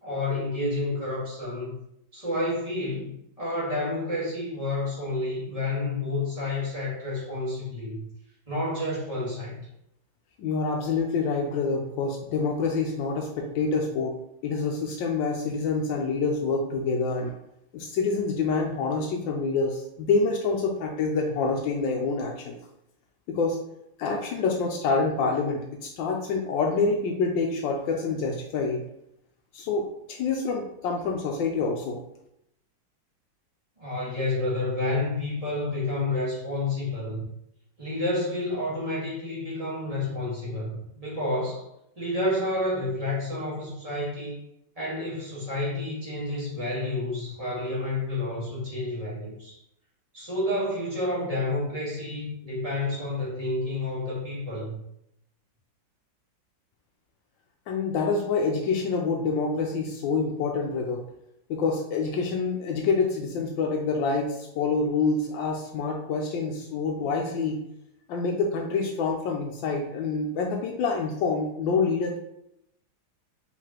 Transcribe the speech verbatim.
or engage in corruption. So I feel our democracy works only when both sides act responsibly, not just one side. You are absolutely right, brother, because democracy is not a spectator sport. It is a system where citizens and leaders work together. And if citizens demand honesty from leaders, they must also practice that honesty in their own actions. Because corruption does not start in parliament, it starts when ordinary people take shortcuts and justify it. So changes from come from society also. Uh, yes, brother, when people become responsible, leaders will automatically become responsible because leaders are a reflection of a society, and if society changes values, parliament will also change values. So the future of democracy depends on the thinking of the people. And that is why education about democracy is so important, brother. Because education, educated citizens protect the rights, follow rules, ask smart questions, vote wisely, and make the country strong from inside. And when the people are informed, no leader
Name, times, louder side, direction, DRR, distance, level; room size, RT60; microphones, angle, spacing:
voice 1, 0.0-1.7 2.1-8.0 8.5-9.7 33.8-37.3 37.8-41.7 42.0-44.4 44.7-49.6 50.1-54.8, left 2 dB, 20° right, -8 dB, 1.6 m, -30 dB
voice 2, 10.4-14.2 14.4-17.3 17.7-22.6 23.3-23.6 24.0-28.8 29.5-32.0 57.7-61.0 61.5-67.6 68.1-72.2, left 4 dB, 80° left, 1 dB, 1.3 m, -27 dB
4.7 x 3.8 x 2.9 m, 0.79 s
omnidirectional pair, 2.1 m